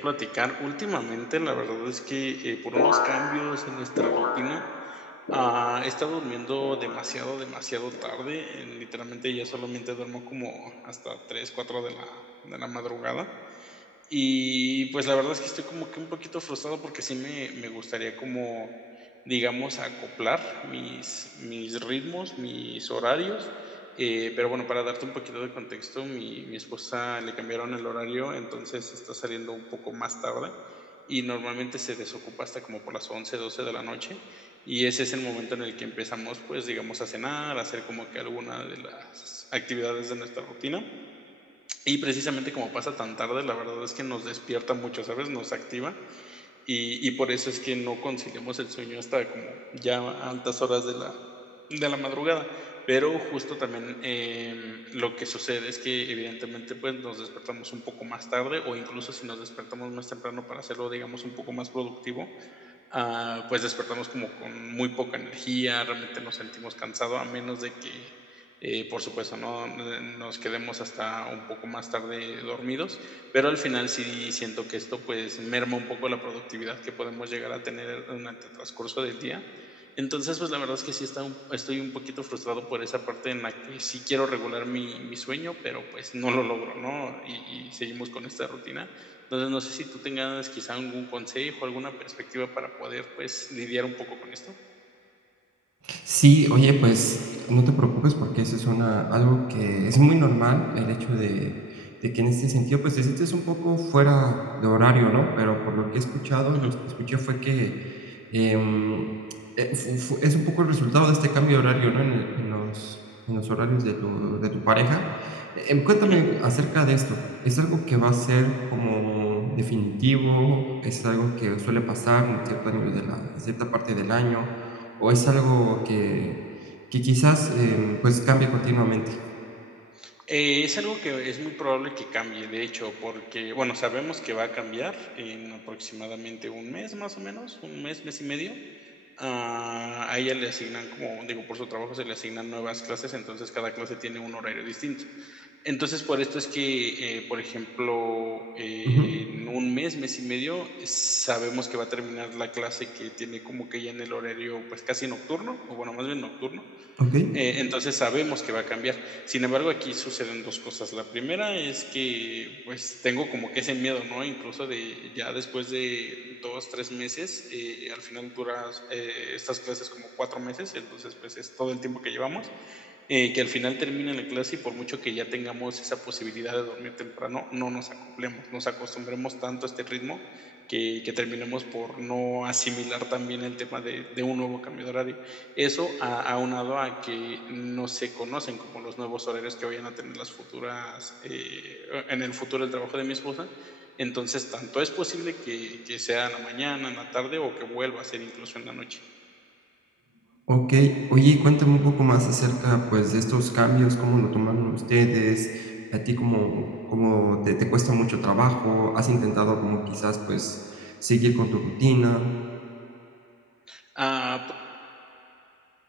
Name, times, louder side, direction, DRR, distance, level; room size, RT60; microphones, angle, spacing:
voice 1, 0.0-13.3 13.6-13.8 14.1-18.7 19.0-30.5 31.1-40.9 41.7-51.2 51.7-79.4 80.0-94.5 106.6-106.7 116.1-116.2 130.0-138.6 139.2-156.9 157.3-177.9 178.2-199.0 213.7-214.5, equal, 5° right, 6 dB, 0.6 m, -32 dB
sound 1, 2.7-5.0 5.2-6.1 6.6-7.3 7.9-8.4 9.2-9.6 10.6-10.9, left 4 dB, 50° left, 0.7 m, -29 dB
voice 2, 95.9-97.2 97.5-106.7 107.1-107.7 108.1-109.1 109.6-113.0 113.3-124.5 125.0-126.3 126.9-129.2 148.8-149.1 157.0-157.4 200.5-212.3, right 2 dB, 70° right, 6 dB, 0.9 m, -22 dB
25.0 x 14.5 x 2.9 m, 2.9 s
head